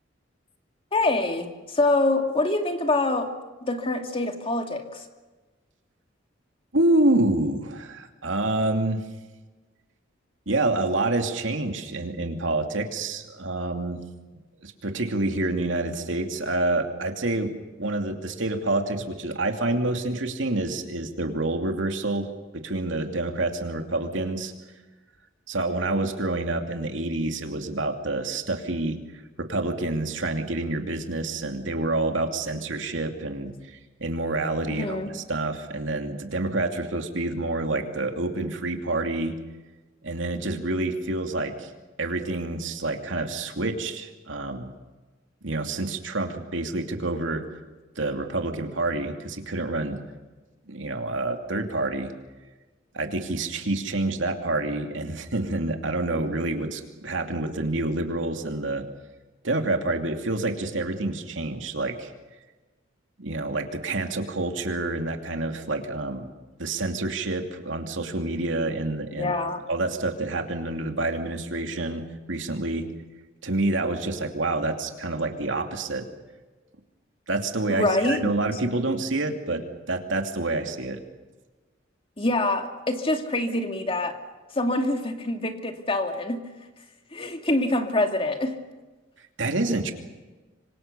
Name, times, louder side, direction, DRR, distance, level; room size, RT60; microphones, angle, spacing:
voice 1, 0.9-3.3 3.6-5.0 34.7-35.1 69.2-69.6 77.7-78.3 82.2-84.1 84.5-86.4 87.1-88.6, left 2 dB, 30° left, 5 dB, 2.4 m, -25 dB
voice 2, 6.7-9.0 10.5-14.0 14.6-17.5 17.8-22.3 22.5-24.5 25.5-29.0 29.4-33.5 34.0-39.3 40.0-41.7 42.0-44.7 45.4-47.4 48.0-50.0 50.7-52.1 52.9-58.8 59.4-62.1 63.2-66.3 66.6-69.3 69.7-72.0 72.3-72.9 73.4-76.0 77.3-81.0 89.4-89.9, right 2 dB, 75° right, 5 dB, 2.7 m, -27 dB
26.0 x 25.0 x 6.9 m, 1.2 s
head